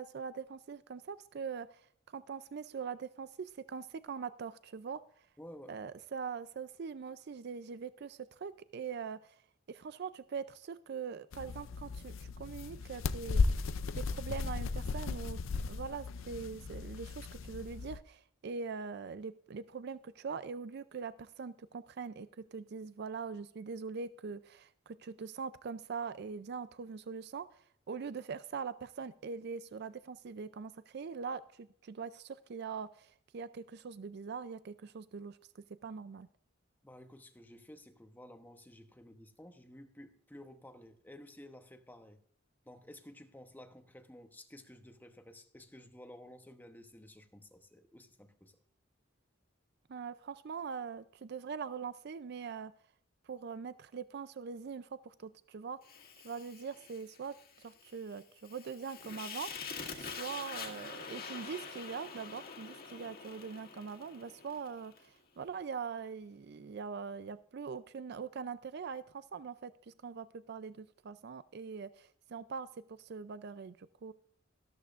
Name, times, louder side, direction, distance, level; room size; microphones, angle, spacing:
voice 1, 0.0-1.9 2.1-5.0 5.7-9.4 9.7-13.7 13.9-15.4 15.7-36.3 49.9-52.7 53.3-55.8 56.2-59.5 60.0-74.1, right 5 dB, 55° right, 0.4 m, -42 dB
voice 2, 5.4-5.8 36.8-42.2 42.7-48.6, left 1 dB, 10° left, 0.8 m, -53 dB
sound 1, 11.3-18.0, left 4 dB, 80° left, 0.5 m, -35 dB
Fire, 55.8-65.0, left 5 dB, 50° left, 2.0 m, -46 dB
14.0 x 13.0 x 2.5 m
head